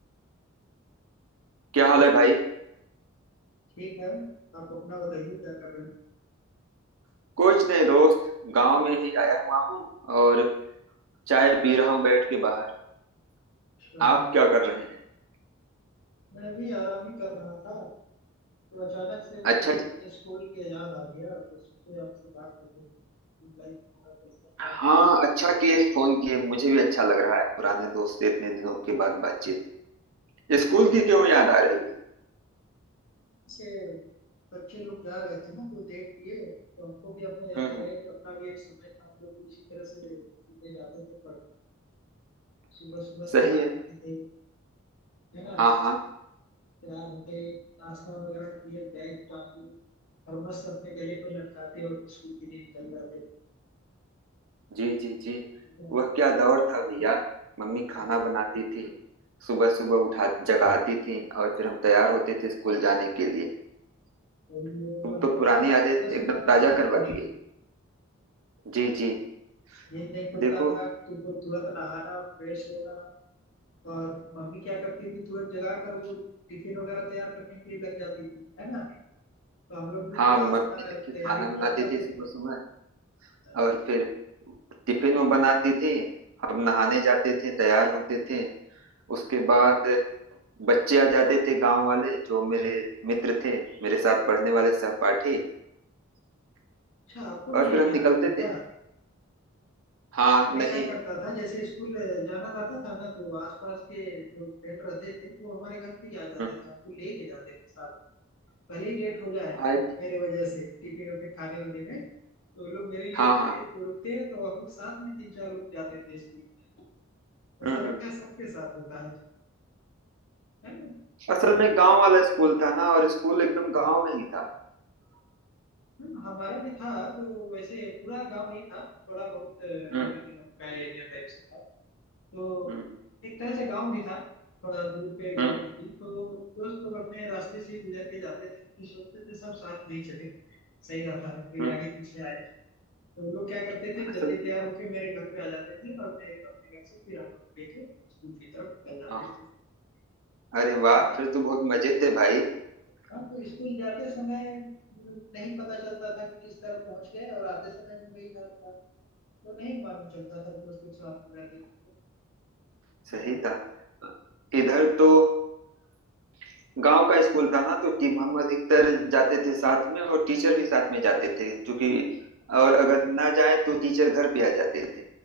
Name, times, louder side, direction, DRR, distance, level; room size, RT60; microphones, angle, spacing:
voice 1, 1.7-2.4 7.4-8.1 8.4-10.5 11.3-12.7 14.0-14.9 19.4-19.8 24.6-29.5 30.5-31.9 37.6-37.7 43.3-43.7 45.6-46.0 54.7-55.4 55.9-57.2 57.6-58.9 59.4-63.5 65.0-66.2 66.5-67.2 68.7-69.2 70.4-70.7 80.2-80.6 81.3-82.0 82.3-82.6 83.5-84.1 84.9-86.0 86.5-88.5 89.1-90.0 90.6-95.4 97.5-98.3 100.1-100.9 106.4-106.5 109.6-109.8 113.2-113.5 117.6-118.0 121.3-124.5 129.9-130.1 132.7-132.8 135.4-135.5 141.6-141.7 144.2-144.3 149.1-149.2 150.5-152.4 163.1-163.6 164.0-164.1 164.5-165.3 166.8-172.0 172.5-175.0, right 3 dB, 85° right, 3 dB, 0.5 m, -23 dB
voice 2, 3.8-5.9 13.9-14.2 16.3-17.9 18.7-22.8 23.4-23.7 24.0-24.3 24.6-24.8 33.5-34.1 34.5-41.4 42.7-43.6 44.0-44.3 45.3-45.7 46.8-49.7 50.3-53.2 55.8-56.0 57.9-58.1 64.5-66.6 66.9-67.1 69.9-73.1 73.8-76.2 76.5-78.9 79.7-82.3 83.5-83.6 97.1-98.0 98.4-98.6 100.5-107.4 107.8-107.9 108.7-109.6 110.0-112.0 112.5-116.4 117.6-119.2 120.6-121.0 126.0-131.2 131.5-131.6 132.3-132.8 133.2-134.2 134.6-140.3 140.8-142.4 143.2-147.3 147.6-147.9 148.2-149.5 153.1-158.7 159.4-161.6 163.1-163.4, equal, 65° left, -5 dB, 0.7 m, -37 dB
3.1 x 2.3 x 2.4 m, 0.78 s
head